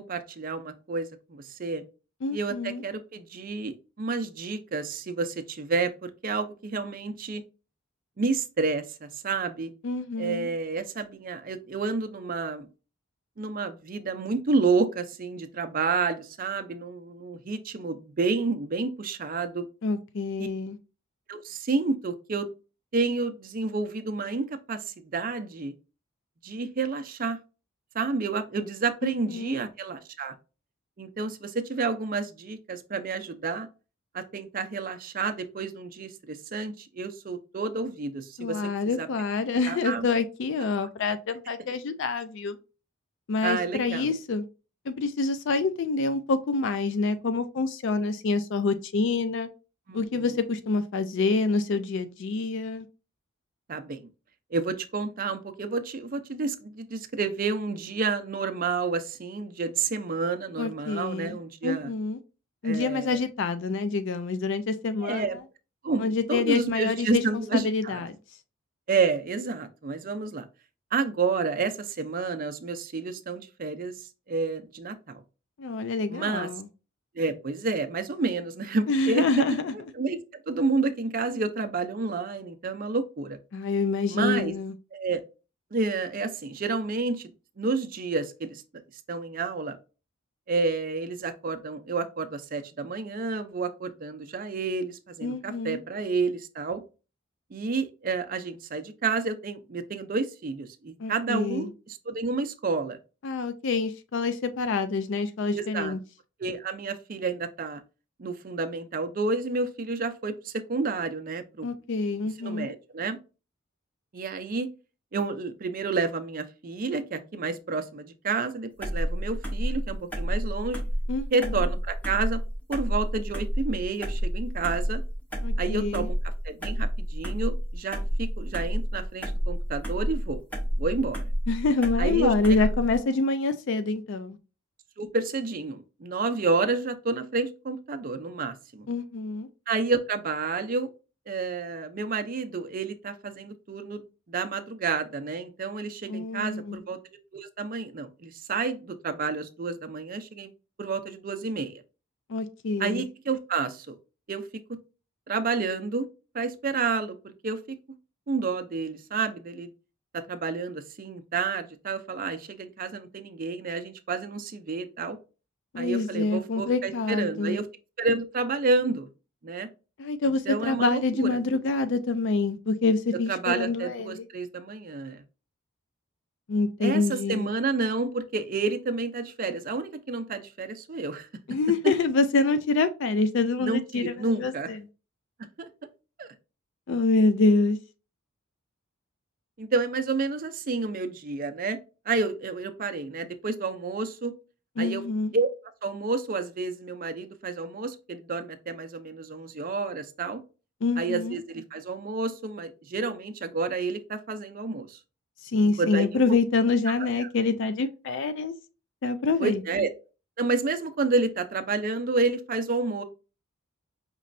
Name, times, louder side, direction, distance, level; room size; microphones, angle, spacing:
voice 1, 0.0-1.8 2.3-7.4 8.2-9.7 10.2-12.7 13.4-19.7 20.4-20.5 21.3-22.5 22.9-25.7 26.4-27.4 27.9-30.3 31.0-33.7 34.1-38.6 39.0-39.1 39.7-40.1 43.4-44.1 49.9-50.3 53.7-54.0 54.5-61.9 62.6-63.2 65.0-65.4 65.8-68.0 68.9-70.4 70.9-74.0 74.3-75.2 76.1-76.5 77.1-79.2 80.0-80.2 80.5-83.4 84.1-84.5 84.9-85.2 85.7-87.3 87.6-88.6 89.1-89.8 90.5-96.8 97.5-103.0 105.5-105.9 106.4-107.8 108.2-111.7 112.4-113.2 114.1-114.7 115.1-120.8 121.3-122.4 122.7-125.0 125.6-126.2 126.4-130.4 130.8-131.2 132.0-132.3 132.6-132.7 135.0-138.9 139.7-140.9 141.3-144.0 144.3-147.0 147.3-150.5 150.8-151.8 152.8-154.0 154.3-154.4 155.3-156.1 156.3-157.1 157.4-157.8 158.3-159.7 160.1-165.2 165.8-167.6 168.0-169.1 169.4-169.7 170.5-171.4 173.3-175.2 176.8-181.3 183.6-184.7 185.6-185.7 186.2-186.3 189.6-191.8 192.1-194.3 194.8-195.0 195.3-195.5 195.8-200.4 201.0-205.0 205.8-206.1 207.2-207.3 209.4-209.9 210.4-213.0, right 4 dB, 45° right, 0.5 m, -30 dB
voice 2, 2.2-2.8 9.8-10.5 19.8-20.8 29.0-29.6 38.4-42.6 43.3-44.4 44.9-49.5 49.9-52.9 60.6-61.4 61.6-62.2 62.6-65.4 66.0-67.2 67.5-68.2 75.6-76.7 78.9-79.7 83.5-84.7 95.2-95.8 101.0-101.7 103.2-106.0 111.6-112.7 121.1-121.6 125.4-126.1 131.5-134.4 138.9-139.5 146.1-146.8 152.3-153.1 165.7-167.6 170.0-174.3 176.5-177.5 181.5-184.8 186.9-187.8 194.8-195.3 200.8-201.4 205.4-208.5 209.0-209.6, left 3 dB, 60° left, 0.4 m, -26 dB
sound 1, 118.8-133.0, equal, 10° left, 0.9 m, -29 dB
5.3 x 3.0 x 2.5 m
head